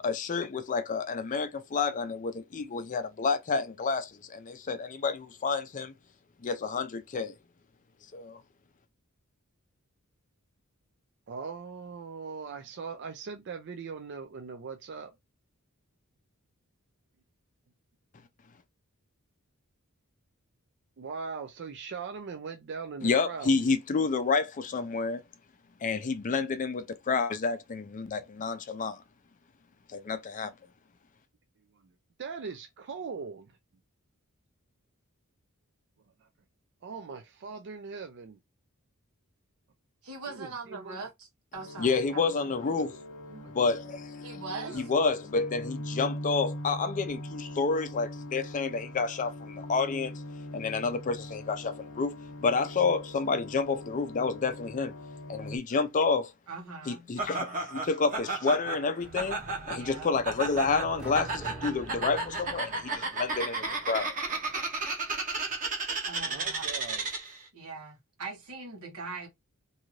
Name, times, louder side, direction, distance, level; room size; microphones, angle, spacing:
voice 1, 0.0-5.9 6.4-7.3 8.1-8.4 23.0-25.2 25.8-29.0 29.9-30.5 41.8-43.0 43.5-44.2 44.7-50.2 50.5-52.1 52.4-54.9 55.3-56.3 56.9-59.4 59.7-64.1, left 4 dB, 35° left, 0.4 m, -29 dB
voice 2, 11.3-15.1 21.0-23.6 31.7-31.9 32.2-33.6 36.2-36.3 36.8-38.4 40.3-41.0 43.3-43.5 44.5-44.9 66.3-67.1, right 5 dB, 55° right, 0.4 m, -40 dB
voice 3, 40.0-41.3 41.5-42.5 44.2-44.8 56.5-57.1 59.8-60.2 66.0-66.7 67.5-69.3, right 4 dB, 90° right, 1.2 m, -41 dB
sound 1, 41.5-55.6, left 1 dB, 80° left, 0.6 m, -42 dB
Laughter, 57.2-67.4, right 3 dB, 35° right, 0.9 m, -34 dB
sound 2, 59.0-63.9, right 2 dB, 5° right, 0.8 m, -46 dB
2.7 x 2.5 x 3.0 m
head